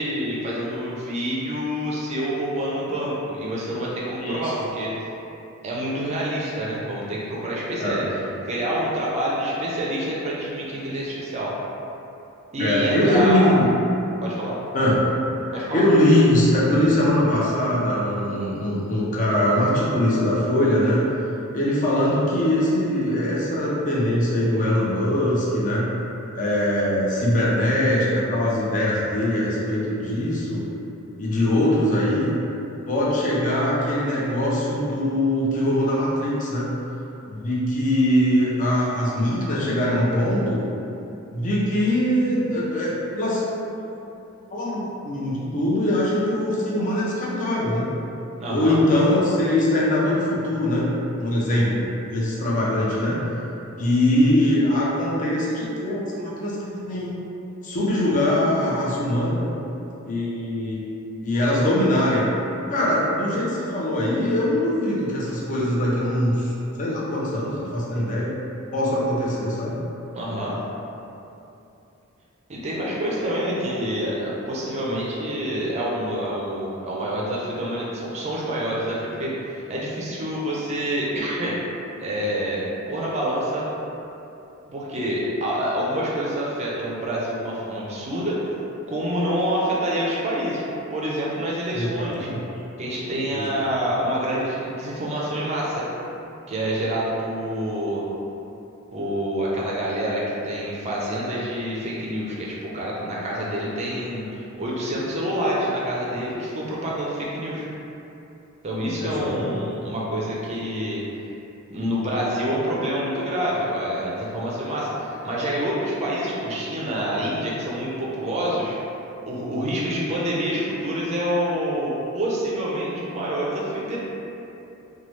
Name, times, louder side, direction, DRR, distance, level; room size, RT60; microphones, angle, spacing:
voice 1, 0.0-4.9 5.6-8.1 8.4-11.5 12.5-13.6 14.2-14.6 15.5-15.8 48.4-48.8 70.1-70.6 72.5-81.6 82.0-82.6 82.9-83.6 84.7-88.5 88.9-90.6 90.9-92.3 92.8-95.9 96.5-98.1 98.9-107.7 108.6-111.0 111.7-118.8 119.2-124.0, equal, 30° right, -5 dB, 0.4 m, -27 dB
voice 2, 4.2-4.5 7.8-8.1 12.6-13.7 14.7-15.0 15.4-21.1 21.5-25.8 26.3-30.7 31.2-32.3 32.9-36.7 37.3-40.7 41.3-43.4 44.5-47.9 48.5-50.9 51.2-53.2 53.8-57.1 57.6-59.5 60.0-60.8 61.2-62.3 62.7-66.5 66.8-68.4 68.7-69.8 91.7-92.4 93.3-93.8 109.0-109.6, left 1 dB, 40° left, -6 dB, 0.5 m, -22 dB
3.0 x 2.2 x 3.1 m, 2.8 s
head